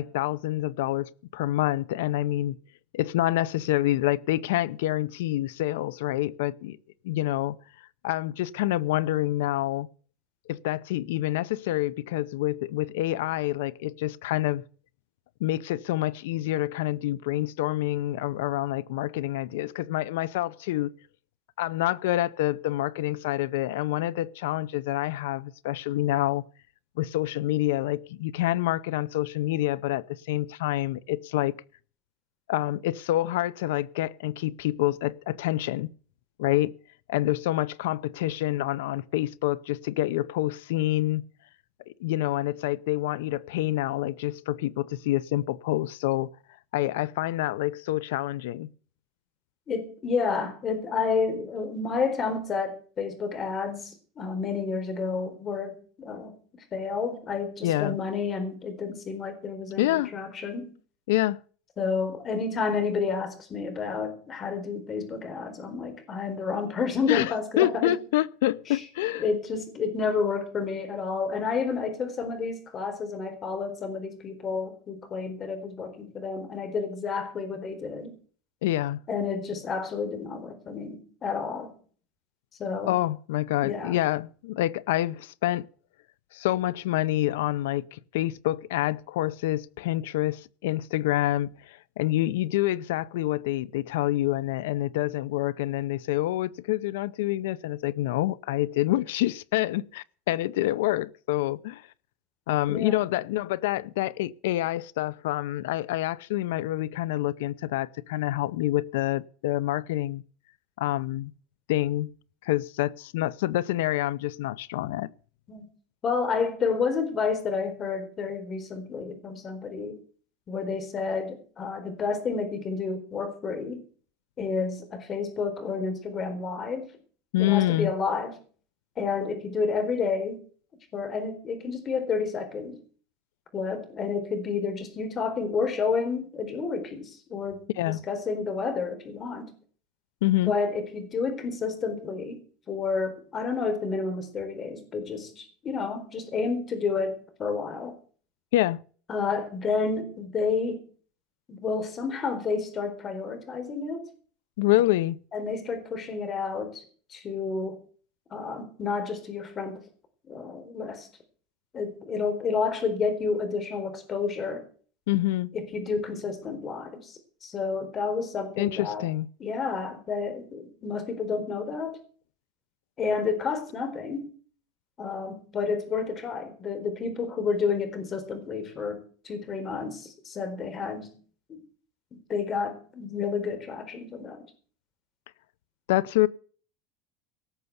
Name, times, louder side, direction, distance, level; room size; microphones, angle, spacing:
voice 1, 0.0-2.6 2.9-6.8 7.0-7.6 8.0-9.9 10.5-14.6 15.4-20.9 21.6-26.4 27.0-31.5 32.5-35.9 36.4-36.7 37.1-41.2 41.9-46.3 46.7-48.7 57.6-58.0 59.8-60.1 61.1-61.4 67.1-69.2 78.6-79.0 82.9-85.7 86.3-101.8 102.5-110.2 110.8-111.3 111.7-112.1 112.4-115.1 127.3-127.9 137.8-138.0 140.2-140.5 148.5-148.8 154.6-155.2 165.1-165.5 168.6-169.3 185.9-186.3, left 16 dB, 90° left, 0.6 m, -27 dB
voice 2, 49.7-56.3 56.7-60.7 61.8-68.0 68.7-68.8 69.1-78.2 79.1-81.7 82.6-83.0 83.6-84.0 102.7-103.0 115.5-115.7 116.0-120.0 120.5-123.8 124.4-126.9 127.4-128.3 129.0-130.4 130.9-132.8 133.5-139.5 140.4-147.9 149.1-150.8 151.5-154.0 155.3-156.8 157.1-157.8 158.3-159.8 160.3-161.1 161.7-164.7 165.5-169.0 169.4-172.0 173.0-174.2 175.0-181.2 181.5-181.6 182.1-184.4, left 5 dB, 30° left, 4.2 m, -30 dB
18.0 x 7.0 x 8.0 m
supercardioid pair, 145°, 0 cm